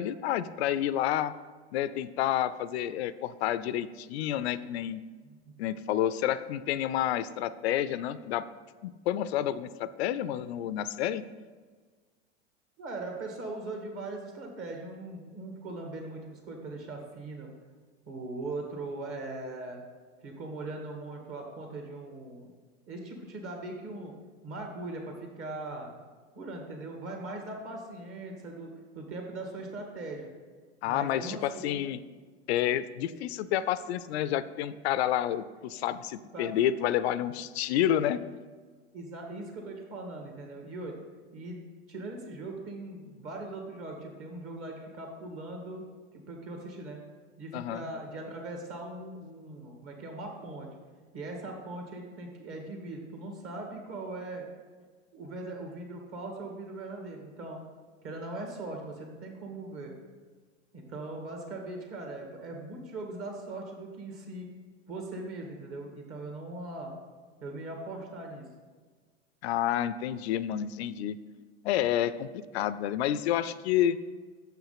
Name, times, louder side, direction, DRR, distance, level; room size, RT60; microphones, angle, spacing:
voice 1, 0.0-1.3 1.7-5.0 5.6-8.5 8.8-11.2 30.8-32.0 32.5-38.2 47.5-47.9 69.4-71.2 71.6-72.3 72.5-74.0, left 11 dB, 70° left, 16 dB, 0.5 m, -29 dB
voice 2, 5.2-5.5 12.8-17.5 18.1-19.8 20.2-22.5 22.9-24.1 24.4-25.9 26.3-30.3 30.8-31.8 36.3-36.6 38.9-41.0 41.3-41.6 41.9-45.8 46.1-47.0 47.4-50.7 51.1-54.5 55.1-57.6 58.0-59.9 60.7-64.5 64.9-66.9 67.4-68.5, right 2 dB, 40° right, 1 dB, 2.1 m, -40 dB
7.0 x 5.8 x 5.8 m, 1.5 s
hypercardioid pair, 95°, 33 cm